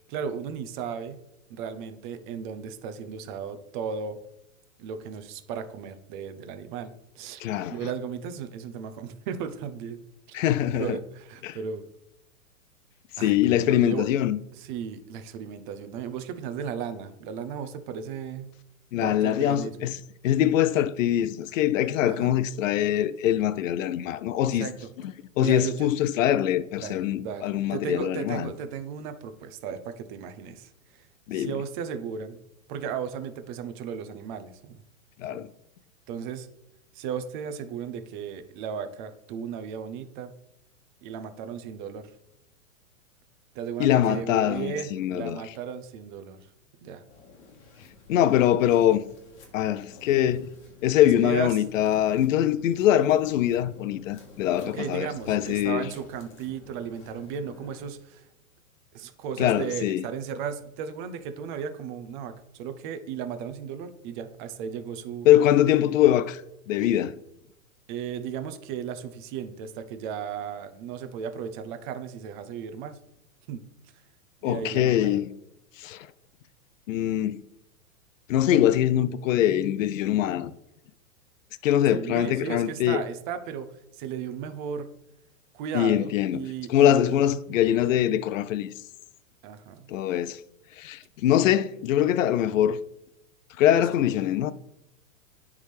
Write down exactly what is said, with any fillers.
Claro, uno ni sabe realmente en dónde está siendo usado todo lo que nos es para comer de- del animal. Claro. Lo de las gomitas es un, es un tema complejo también. Pero, pero, ay, Sí, y la pero bueno, yo, experimentación. sí, la experimentación también. ¿Vos qué opinas de la lana? ¿La lana a vos te parece La, parte la, del digamos, veganismo? es, ese tipo de extractivismo, es que hay que saber cómo se Ajá, extrae el material del animal, ¿no? O si, es- exacto. o si Mira, yo, es yo, justo extraerle per se dale, un- dale. algún Te material tengo, del te tengo, animal. te tengo una propuesta, a ver, para que te imagines. Si a Dime, vos te aseguran, porque a vos también te pesa mucho lo de los animales, ¿no? claro. Entonces, si a vos te aseguran de que la vaca tuvo una vida bonita y la mataron sin dolor, te Y aseguran la de que vivió mataron bien sin y la dolor. mataron sin dolor, ya. No, pero, pero, a ver, es que ese vivió Si una vida llegas, bonita. Necesito, necesito saber más de su vida bonita, de la vaca, ok, para saber, para digamos, estaba en decidir. su campito, la alimentaron bien, no como esos es- cosas Claro, de estar sí. encerradas, te aseguran de que tuvo una vida como una vaca, solo que y la mataron sin dolor y ya, hasta ahí llegó su, Pero ¿cuánto tiempo tuvo de vaca de vida? eh, digamos que la suficiente hasta que ya no se podía aprovechar la carne si se dejase vivir más. Y ahí Ok. la mataron. Mm, no sé, igual sigue siendo un poco de decisión humana. Es que no sé, Sí, realmente, sí, es que está, realmente, está, pero se le dio un mejor sí, cuidado entiendo. Es y, como las, es como y... las gallinas de, de corral feliz, Ajá, todo eso. No sé, yo creo que a lo mejor, tocaría ver las es condiciones, ¿no?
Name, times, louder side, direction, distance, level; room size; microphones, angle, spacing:
voice 1, 0.1-1.2 1.5-4.2 4.8-7.4 7.7-10.0 10.3-10.4 10.7-11.8 13.2-14.1 14.5-18.5 19.0-19.9 22.0-22.3 24.4-24.9 25.4-25.9 26.8-27.4 27.7-32.4 32.7-34.8 35.3-35.5 36.1-36.5 36.9-40.3 41.0-42.1 43.5-46.5 46.8-47.0 51.2-51.6 54.6-58.3 58.9-65.3 65.8-66.0 67.9-73.0 73.5-73.6 74.4-75.2 81.9-83.7 83.9-84.9 85.5-87.3 89.4-89.9, right 7 dB, 35° right, 0.6 m, -35 dB
voice 2, 7.4-7.7 10.3-11.0 11.4-11.6 13.2-14.4 18.9-19.9 20.2-24.7 25.4-28.5 31.3-31.5 35.2-35.5 43.8-45.4 48.1-49.0 49.5-50.5 50.8-55.9 59.4-60.0 65.3-66.4 66.7-67.1 74.4-75.3 75.8-76.1 76.9-77.4 78.3-80.5 81.6-83.0 85.7-88.7 89.9-90.4 90.8-92.8 93.6-94.5, left 11 dB, 65° left, 0.6 m, -23 dB
sound 1, 47.1-57.9, left 3 dB, 30° left, 1.6 m, -51 dB
9.9 x 3.6 x 3.3 m
hypercardioid pair, 135°, 42 cm